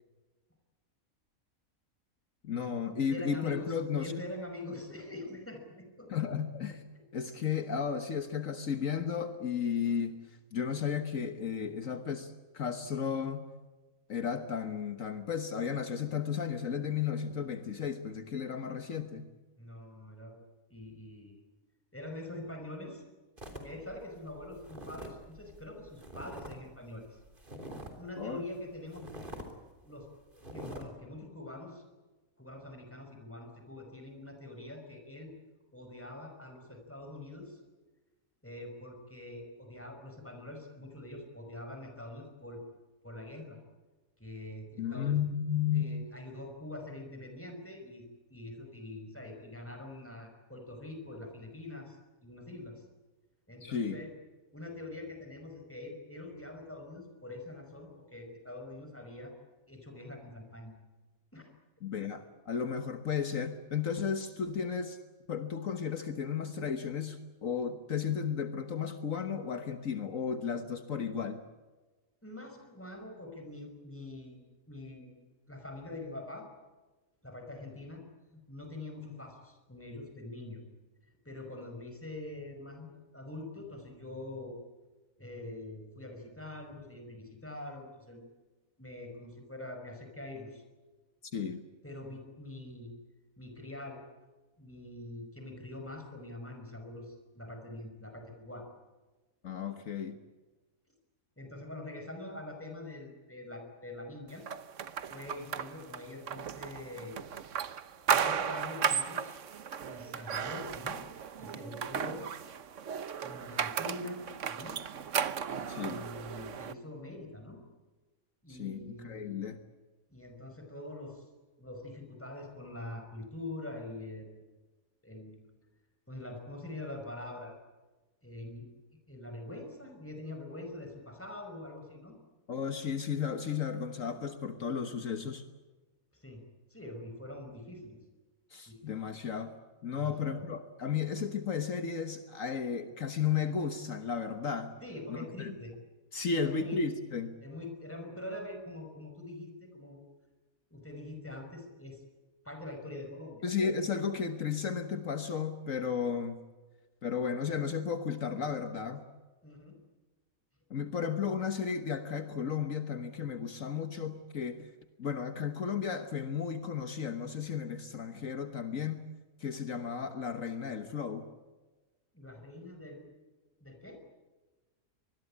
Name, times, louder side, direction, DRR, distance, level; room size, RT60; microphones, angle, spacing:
voice 1, 2.4-4.1 6.1-6.8 7.1-13.4 14.1-19.2 28.2-28.4 44.8-45.9 53.6-54.0 61.8-65.0 65.3-71.4 91.3-91.6 99.4-100.2 115.7-116.0 118.5-119.6 132.5-135.4 138.5-139.5 139.8-144.7 145.1-145.5 146.1-147.3 153.4-156.4 157.0-159.1 160.7-164.7 165.0-169.0 169.4-171.2, left 7 dB, 70° left, 8 dB, 1.7 m, -34 dB
voice 2, 3.1-6.1 19.6-20.4 20.7-21.4 21.9-23.0 23.5-27.2 28.0-29.1 29.8-31.9 32.4-35.3 35.7-37.6 38.4-42.6 43.0-43.6 44.2-45.2 45.7-48.0 48.3-52.0 52.2-52.8 53.5-54.1 54.5-59.3 59.7-60.7 61.3-61.5 72.2-74.4 74.7-75.2 75.5-76.5 77.2-78.0 78.3-80.6 81.3-84.6 85.2-88.2 88.8-90.6 91.8-92.9 93.4-94.0 94.6-98.7 101.4-104.4 105.1-107.2 108.1-109.4 109.8-111.0 111.4-112.2 113.2-114.8 115.4-117.6 118.4-119.5 120.1-121.3 121.6-124.5 125.0-125.4 126.1-127.6 128.2-128.7 129.1-132.2 136.1-136.4 136.7-138.0 138.7-138.9 139.9-140.4 144.8-145.7 146.3-146.8 147.4-150.0 150.7-152.0 152.4-153.4 159.4-159.8 172.1-173.1 173.6-174.0, left 1 dB, 10° left, 4 dB, 5.4 m, -44 dB
sound 1, 23.4-26.6 26.9-28.1 28.5-28.6 28.9-29.5 29.9-30.0 30.4-30.8, right 1 dB, 35° right, 3.7 m, -45 dB
sound 2, 104.5-116.7, right 7 dB, 60° right, 1.3 m, -35 dB
25.0 x 21.0 x 8.6 m, 1.2 s
omnidirectional pair, 1.5 m